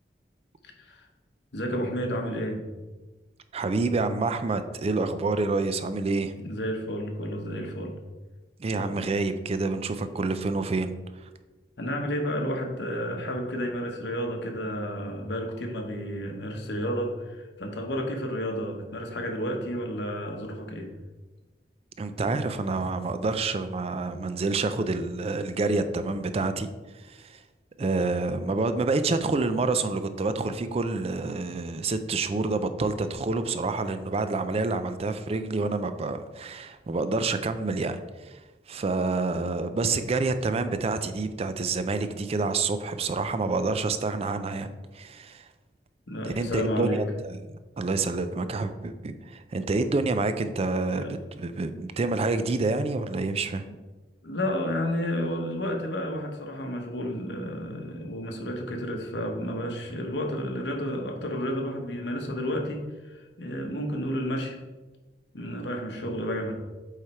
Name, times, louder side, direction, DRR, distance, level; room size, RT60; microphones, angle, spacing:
voice 1, 1.5-2.6 6.3-8.0 8.8-8.9 11.8-20.9 46.1-47.0 51.0-51.1 54.2-64.6 65.3-66.5, equal, 75° left, 3 dB, 1.1 m, -31 dB
voice 2, 3.5-6.3 8.6-10.9 11.2-11.3 22.0-26.7 27.0-27.4 27.8-38.4 38.7-44.7 44.9-45.5 46.2-53.6, right 3 dB, 35° right, 10 dB, 0.4 m, -28 dB
8.2 x 3.3 x 4.3 m, 1.2 s
head